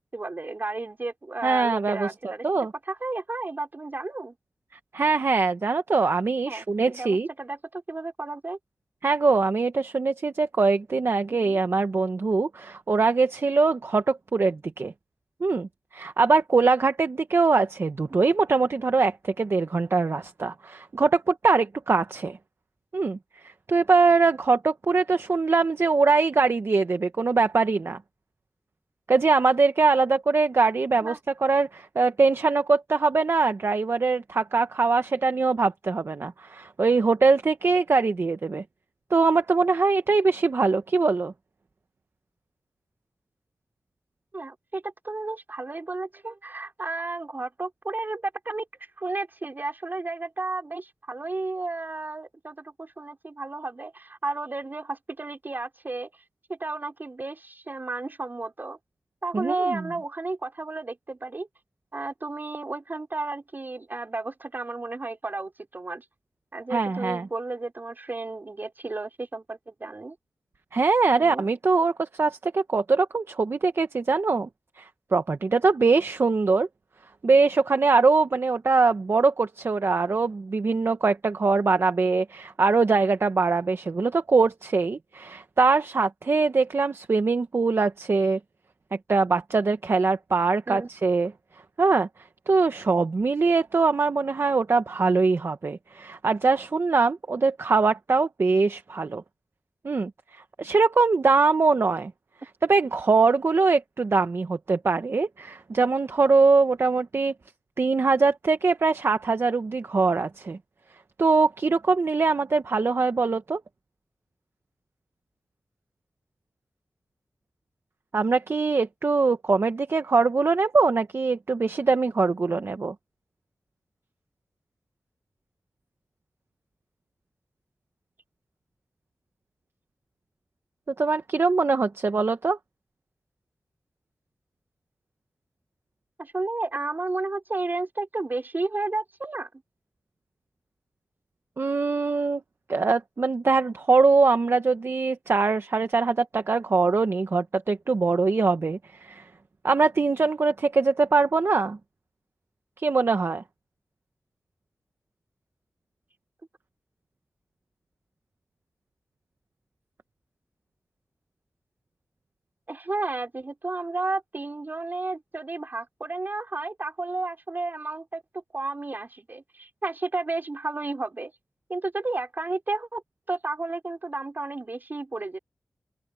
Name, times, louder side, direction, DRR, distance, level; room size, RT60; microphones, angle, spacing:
voice 1, 0.1-2.5 2.8-4.3 6.5-8.6 11.3-11.6 18.1-18.2 31.0-31.2 44.3-48.6 49.0-56.1 56.5-58.8 59.2-61.5 61.9-66.0 66.5-70.1 71.2-71.4 90.7-90.9 136.2-139.5 162.7-168.2 168.5-171.3 171.7-173.0 173.3-175.4, right 3 dB, 40° right, 5.0 m, -32 dB
voice 2, 1.4-2.7 4.9-7.3 9.0-14.9 15.4-22.4 22.9-23.2 23.4-28.0 29.1-31.1 31.4-38.6 39.1-41.3 59.3-59.8 66.7-67.3 70.7-74.5 74.8-76.7 77.2-88.4 89.1-91.3 91.8-92.1 92.5-99.2 99.8-102.1 102.6-107.3 107.8-110.6 111.2-113.6 118.1-122.9 131.0-132.6 141.6-142.4 142.7-149.2 149.6-151.8 152.8-153.4, right 4 dB, 55° right, 1.4 m, -22 dB
open air
cardioid pair, 60°, 5 cm